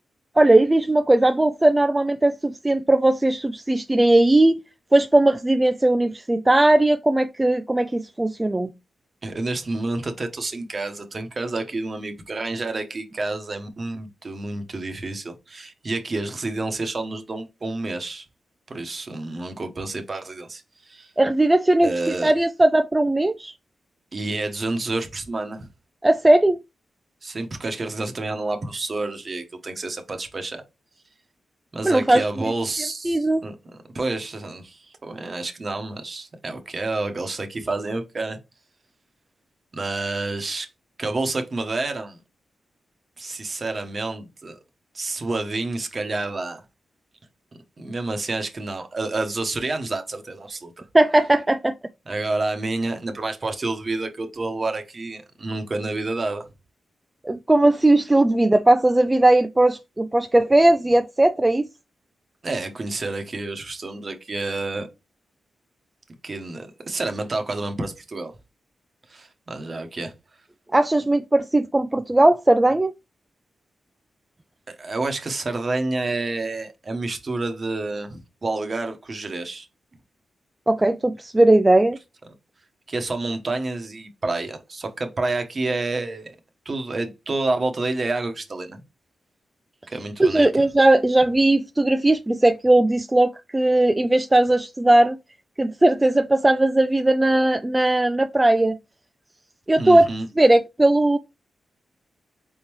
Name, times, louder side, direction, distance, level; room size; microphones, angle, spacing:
voice 1, 0.4-4.6 4.9-8.7 21.2-21.9 22.2-23.5 26.0-26.6 31.8-32.2 33.0-33.4 50.9-51.7 57.2-61.7 70.7-72.9 80.7-82.0 90.2-95.2 95.6-98.8 99.7-100.1 100.4-101.2, right 1 dB, 20° right, 0.3 m, -18 dB
voice 2, 9.2-18.2 18.7-21.1 21.8-22.3 24.1-25.7 27.2-30.6 31.7-33.6 33.9-38.4 39.7-40.7 41.0-42.2 43.2-44.6 44.9-46.6 47.8-50.9 52.1-56.5 62.4-64.9 66.2-68.3 69.1-70.1 74.7-79.7 82.9-86.3 86.6-88.8 89.9-90.6 99.8-100.3, right 2 dB, 45° right, 1.1 m, -29 dB
4.0 x 3.6 x 3.0 m
cardioid pair, 60°, 0 cm